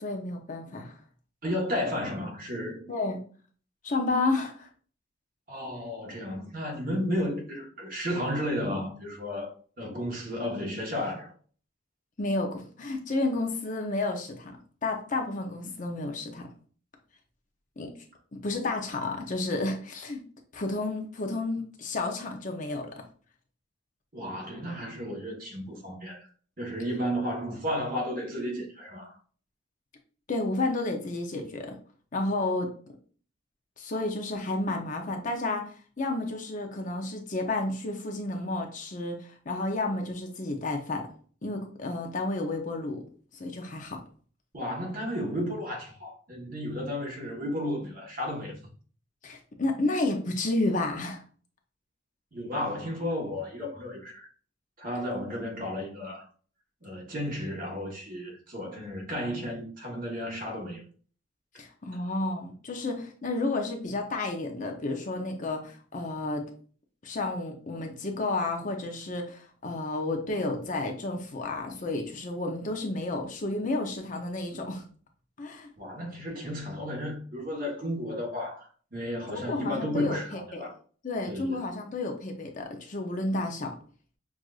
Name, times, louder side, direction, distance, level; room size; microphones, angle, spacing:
voice 1, 0.0-1.0 2.9-3.2 3.8-4.7 12.2-14.5 14.8-16.5 17.8-17.9 18.3-20.2 20.5-22.9 30.3-31.7 32.1-32.7 33.8-35.6 36.0-41.0 41.4-43.0 43.4-44.0 49.2-51.2 61.6-66.4 67.0-74.8 75.4-75.7 79.2-80.7 81.0-83.8, left 2 dB, 40° left, 0.6 m, -31 dB
voice 2, 1.4-2.9 5.5-11.3 24.1-26.3 26.6-29.1 44.5-48.6 52.3-54.3 54.8-56.2 56.8-60.8 75.8-80.8 81.3-81.6, equal, 45° right, 1.2 m, -33 dB
6.1 x 2.5 x 2.4 m
head